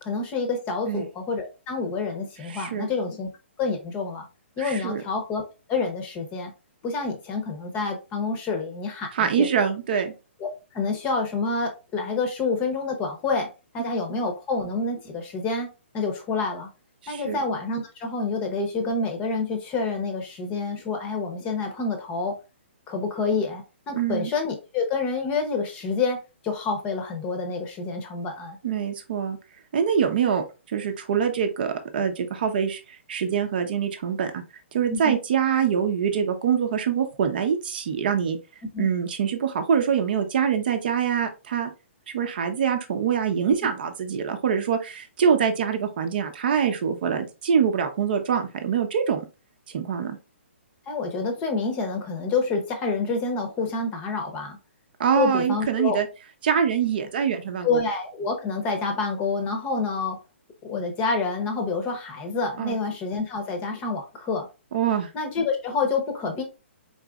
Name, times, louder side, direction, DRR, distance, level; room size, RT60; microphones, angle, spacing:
voice 1, 0.0-3.3 3.6-4.2 4.6-5.4 5.7-6.5 6.8-9.5 10.4-13.5 13.7-15.7 15.9-16.7 17.1-22.3 22.9-26.2 26.4-28.6 34.9-35.2 38.7-38.9 50.9-54.6 55.2-56.0 57.6-60.2 60.6-64.5 65.1-66.4, left 4 dB, 20° left, 5 dB, 0.8 m, -28 dB
voice 2, 2.4-2.9 4.6-5.0 9.1-10.1 13.8-13.9 17.0-17.4 24.0-24.3 28.6-29.4 29.7-34.4 34.7-38.4 38.8-41.7 42.1-49.2 49.7-50.2 55.0-56.1 56.4-57.7 62.6-62.8 64.7-65.1, right 7 dB, 50° right, 7 dB, 0.7 m, -24 dB
3.9 x 3.9 x 2.4 m, 0.30 s
hypercardioid pair, 160°, 7 cm